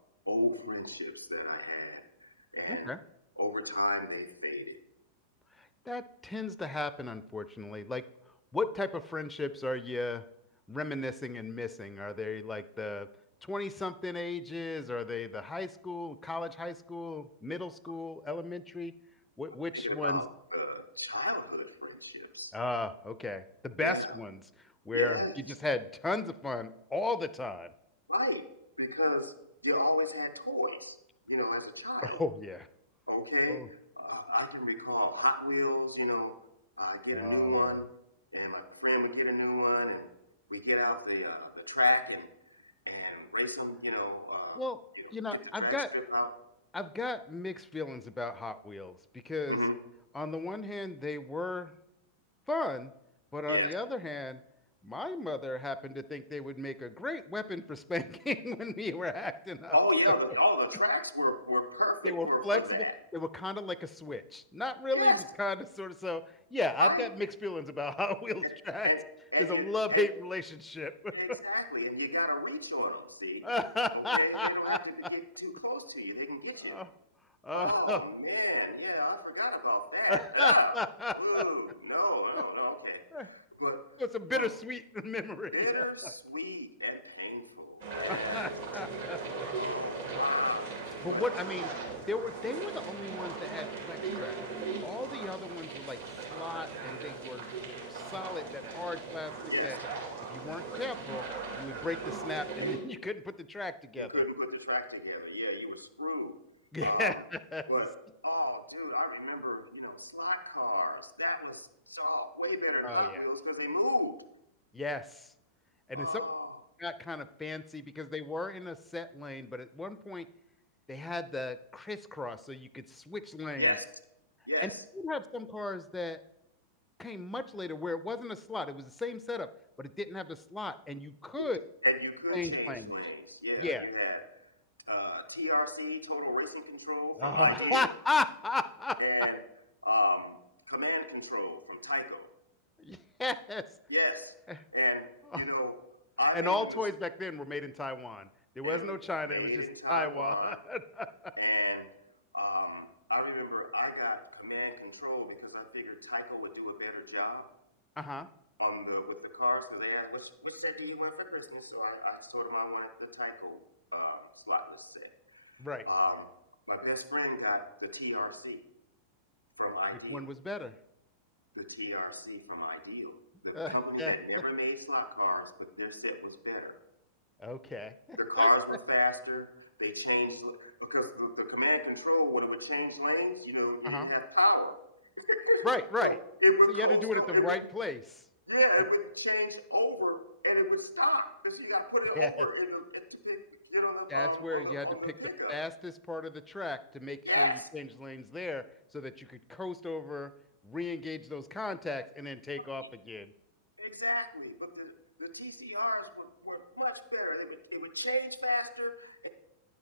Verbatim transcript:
old friendships that I had, and Okay. over time they faded. That tends to happen, unfortunately. Like, what type of friendships are you reminiscing and missing? Are they like the twenty something ages? Are they the high school, college, high school, middle school, elementary? Wh- which Thinking ones? about uh, childhood friendships. Ah, okay. The best Yeah, ones where you just yes, had tons of fun all the time. right. Because you always had toys, you know, as a child. Oh, yeah. Okay, Oh, uh, I can recall Hot Wheels, you know, I get a new one, oh, and my friend would get a new one, and we get out the uh, the track and and race them, you know, uh, well, you know, you know, get the I've drag got strip out. I've got mixed feelings about Hot Wheels because Hmm. on the one hand, they were fun, but on the Yes. other hand, my mother happened to think they would make a great weapon for spanking when we were acting up. Oh yeah, the, So all the tracks were were they perfect were for for flexible. that. They were kind of like a switch. Not really, but Yes, kind of sort of. So yeah, I've got right. mixed feelings about Hot Wheels And tracks. and There's and a you love-hate and relationship. exactly, and you gotta reach on them. See, okay, they don't have to get too close to you. They can get you. Oh, Oh oh. man, yeah, I forgot about that. Ugh. Ooh, no, no, no. Okay, but It's a you know, bittersweet memory. bittersweet and painful. But what I mean, they were they were the only ones that had flex tracks. All the other ones were like slot and they were solid, that hard plastic that Yes, if you weren't careful, you would break the snap and then you couldn't put the track you together. couldn't put the track together. Yeah, you were screwed. Um, Yes. but oh, dude, I remember, you know, slot cars. That was so way better than Oh Hot yeah. Wheels because they moved. Yes. And then some Oh, got kind of fancy because they were in a set lane, but at one point they had the crisscross so you could switch lanes. yes, And yes. you have some cars that came much later where it wasn't a slot. It was the same setup, but it didn't have the slot, and you could And you could change change lanes. lanes. Yeah, Yeah. you had uh, T R C, Total Racing Control from Ideal, and um, Command Control from Tyco. Yes. Yes, and you know, I And all toys almost back then were made in Taiwan. There was no and China, it was made just in Taiwan. Taiwan. And um, I remember I got Command Control because I figured Tyco would do a better job Uh-huh. on the with the cars because they asked which which set do you want for Christmas? So I, I told them I wanted the Tyco uh, slotless set. Right. Um, my best friend got the T R C from Which one Ideal. was better? The T R C from Ideal, the company that never made slot cars, but their set was better. Okay. The cars were faster. They changed because the, the command control when it would change lanes, you know, you didn't Uh-huh. have power, Right, right. so it So would you had to go do it at the so it would right place. yeah, it It would change over and it would stop because you got to put it over Yes. in the into pick, you know, the That's um where on the you had to on the pick the pickup. fastest part of the track to make sure you Yes, changed lanes there so that you could coast over, re-engage those contacts, and then take off right. again. Exactly, but the, the T C Rs were, were much better. They would it would change faster, and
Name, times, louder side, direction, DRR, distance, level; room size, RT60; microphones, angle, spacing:
voice 1, 0.3-2.0 2.5-2.9 3.4-4.8 19.7-22.5 23.8-24.2 24.9-25.3 28.1-28.5 28.8-29.3 29.6-31.0 31.3-32.2 33.1-33.6 34.0-36.3 36.8-37.9 38.3-40.1 40.5-42.3 42.9-44.6 44.9-45.1 45.6-46.3 49.5-49.8 53.5-53.7 59.7-62.9 64.9-65.2 66.8-67.1 68.4-68.5 68.8-69.0 69.3-70.1 71.1-73.4 73.9-76.8 77.5-80.8 81.2-83.8 84.3-84.5 85.5-88.5 89.6-90.7 91.1-91.2 99.5-99.8 102.6-102.7 104.0-106.4 106.8-107.2 107.7-107.9 108.2-114.2 115.9-116.6 123.6-123.8 124.5-124.8 131.4-131.5 131.8-134.2 134.9-137.9 139.0-139.4 139.8-140.4 140.7-142.3 143.9-144.3 144.7-145.1 145.4-145.8 146.2-146.8 148.6-149.0 149.3-150.6 151.4-151.9 152.3-157.4 158.6-163.6 163.9-165.1 165.9-166.3 166.7-168.6 169.6-170.3 171.6-173.1 173.4-176.7 178.2-179.5 179.8-184.8 185.3-185.7 186.0-187.6 188.5-193.4 193.7-195.6 197.2-197.7 202.8-202.9 203.8-204.9 205.2-209.3, left 1 dB, 90° left, 8 dB, 0.3 m, -31 dB
voice 2, 2.7-3.0 5.6-8.0 8.5-10.2 10.7-13.1 13.4-18.9 19.4-20.2 22.5-24.4 24.9-27.7 32.0-32.7 33.5-33.7 37.1-37.8 44.6-44.8 45.1-45.9 46.7-49.6 50.1-51.7 52.5-52.9 53.3-54.4 54.8-59.8 62.0-62.8 63.1-68.9 69.4-71.4 73.4-74.8 76.6-76.9 77.4-78.0 80.1-81.5 82.3-82.4 83.1-83.3 84.0-86.1 88.1-89.2 91.0-91.7 92.1-94.4 94.8-96.0 96.3-97.5 97.9-99.3 99.6-99.8 100.3-101.2 101.5-104.2 106.7-107.7 112.8-113.2 114.7-115.3 115.9-116.2 116.8-120.3 120.9-123.8 124.6-126.2 127.0-129.5 129.8-131.6 132.3-132.9 133.6-133.9 137.1-139.0 142.8-143.7 144.5-144.6 145.3-145.5 146.3-148.3 148.6-151.3 158.0-158.3 165.6-165.9 170.1-170.8 173.5-174.1 177.4-178.5 183.8-184.1 185.6-186.2 186.7-188.2 192.2-192.5 194.1-195.1 195.5-198.7 198.9-200.3 200.6-203.3, left 2 dB, 10° left, 14 dB, 0.4 m, -36 dB
sound 1, 87.8-102.8, right 4 dB, 80° right, 2.6 m, -39 dB
10.0 x 4.4 x 4.3 m, 0.81 s
figure-of-eight pair, 90°, 0 cm